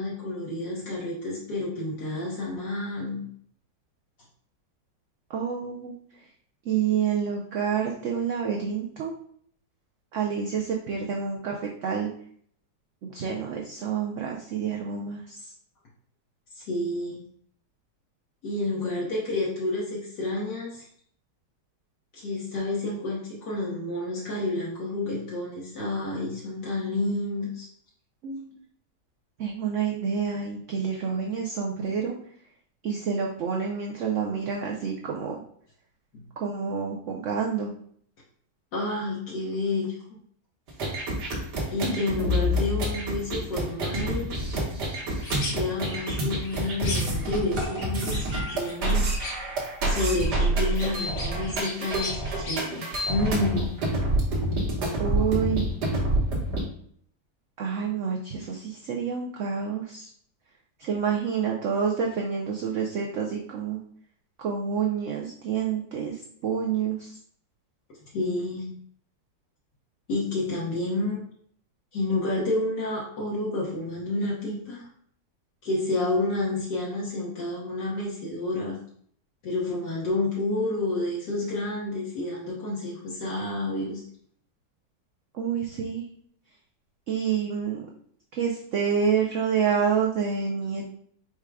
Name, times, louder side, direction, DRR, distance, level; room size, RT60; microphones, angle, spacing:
voice 1, 0.0-3.2 16.5-17.2 18.4-20.8 22.1-27.7 36.1-36.2 38.7-40.0 41.7-44.3 45.5-48.2 48.5-49.1 49.8-53.7 68.1-68.7 70.1-71.2 71.9-74.9 75.6-78.8 79.4-84.0, left 2 dB, 65° left, -6 dB, 1.6 m, -29 dB
voice 2, 5.3-6.0 6.6-9.1 10.1-12.1 13.0-15.5 28.2-28.6 29.4-32.1 32.8-35.4 36.4-37.7 55.0-55.6 57.6-60.1 60.8-63.8 64.4-67.2 85.3-86.1 87.1-87.9 88.3-90.9, right 7 dB, 85° right, -1 dB, 0.6 m, -28 dB
sound 1, 40.7-56.6, right 1 dB, 65° right, 1.6 m, -27 dB
sound 2, 44.9-45.6 45.8-47.3 47.6-49.5 49.8-52.6, left 1 dB, 85° left, 1.9 m, -37 dB
4.7 x 2.2 x 4.7 m, 0.62 s
omnidirectional pair, 1.9 m